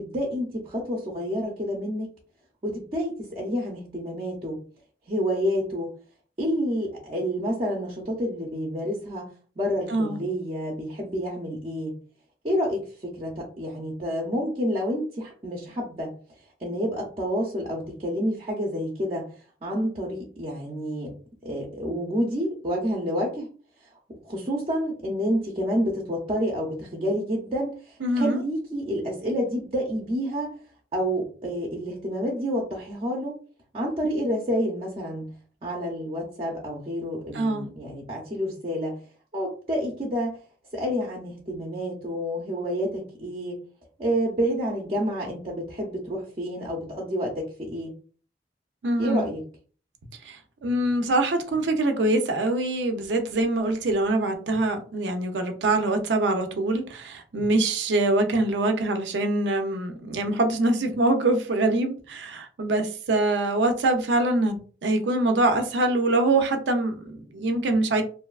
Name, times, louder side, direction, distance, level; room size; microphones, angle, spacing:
voice 1, 0.0-2.1 2.6-4.6 5.1-5.9 6.4-9.3 9.6-12.0 12.4-16.1 16.6-19.3 19.6-21.1 21.4-23.5 24.2-30.5 30.9-33.3 33.7-35.3 35.6-39.0 39.3-40.4 40.7-43.6 44.0-47.9 49.0-49.4, equal, 35° right, 0.5 m, -29 dB
voice 2, 28.0-28.4 37.3-37.7 48.8-49.2 50.2-68.0, right 2 dB, 85° right, 0.5 m, -24 dB
2.6 x 2.2 x 2.3 m
head